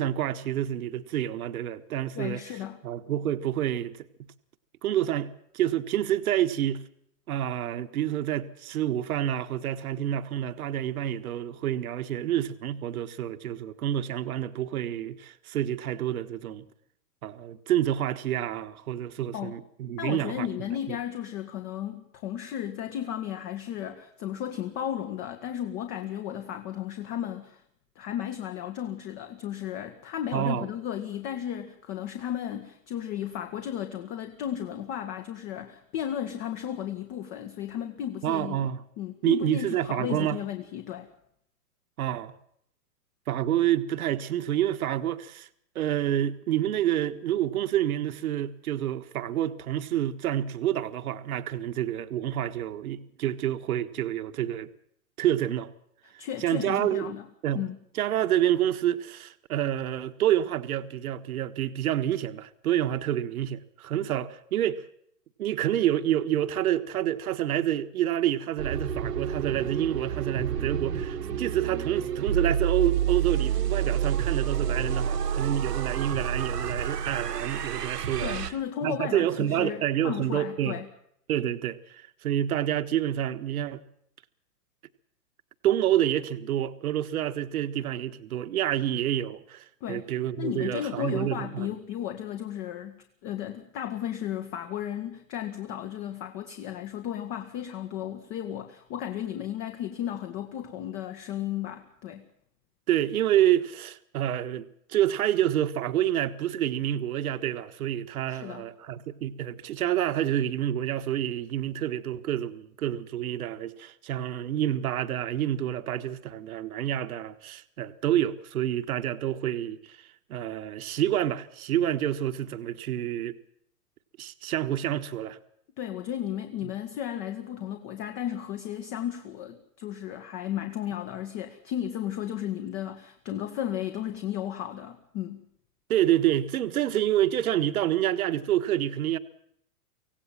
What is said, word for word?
上挂旗这是你的自由嘛，对不对？但是是的，呃，不会不会，工作上就是平时在一起啊、呃，比如说在吃午饭呐、啊，或者在餐厅呐、啊、碰到，大家一般也都会聊一些日常，或者说就是工作相关的，不会涉及太多的这种啊、呃、政治话题啊，或者说是哦，那我觉得敏感话题。你们那边就是可能同事在这方面还是怎么说挺包容的，但是我感觉我的法国同事他们还蛮喜欢聊政治的，就是他没有任何的哦恶意，但是可能是他们就是以法国这个整个的政治文化吧，就是辩论是他们生活的一部分，所以他们并不哦介意，哦，嗯，你并不介意你是在讨论一些这些法国吗？问题，对。啊、法国不太清楚，因为法国，呃，你们那个如果公司里面的是就是法国同事占主导的话，那可能这个文化就就就会就有这个特征了。像加，确确实是这样的，呃，嗯。加拿大这边公司，呃，多元化比较比较比较比比较明显吧，多元化特别明显，很少，因为你可能有有有他的他的他是来自意大利，他是来自法国，他是来自英国，他是来自德国，即使他同时同时来自欧欧洲，你外表上看的都是白人的话，可能有的来英格兰，有的来爱尔兰，有的来苏格兰，对，就是通那还是过外表有很大的，呃，其实也有很多，看不出来，对对，对对对，所以大家基本上，你像东欧的也挺多，俄罗斯啊这这些地方也挺多，亚裔也有，呃，对。比如说这个那你们这个多韩国这种，元化比比我这个就是呃的大部分是法国人占主导的这个法国企业来说，多元化非常多，所以我我感觉你们应该可以听到很多不同的声音吧？对，对，因为呃，这个差异就是法国应该不是个移民国家，对吧？所以它是的，呃还是一呃加拿大它就是个移民国家，所以移民特别多，各种各种族裔的，像印巴的啊、印度的、巴基斯坦的、南亚的，呃都有，所以大家都会呃习惯吧，习惯就说是怎么去相互相处了。对，我觉得你们你们虽然来自不同的国家，但是和谐相处就是还蛮重要的，而且听你这么说，就是你们的整个氛围都是挺友好的，嗯。对对对，正正是因为就像你到人家家里做客，你肯定要。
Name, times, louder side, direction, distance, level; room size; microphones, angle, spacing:
voice 1, 0.0-2.4 2.8-4.3 4.8-6.9 7.3-16.7 17.2-20.5 20.9-21.0 30.3-30.7 38.2-38.8 39.2-40.4 42.0-42.3 43.3-45.5 45.7-54.7 55.2-55.7 56.4-57.1 57.4-57.6 57.9-64.8 65.4-78.4 78.8-80.8 81.3-83.8 85.6-91.7 102.9-123.4 124.2-125.4 135.9-139.2, right 11 dB, 65° right, 1.6 m, -28 dB
voice 2, 2.1-2.8 19.3-19.6 20.0-27.6 28.0-38.7 39.0-41.1 56.2-57.2 57.5-57.8 78.2-80.9 89.8-90.1 90.4-102.2 108.3-108.7 125.8-135.5, left 10 dB, 35° left, 1.9 m, -34 dB
sound 1, 68.6-78.5, right 8 dB, 90° right, 2.1 m, -29 dB
25.0 x 17.0 x 7.5 m
hypercardioid pair, 130°, 47 cm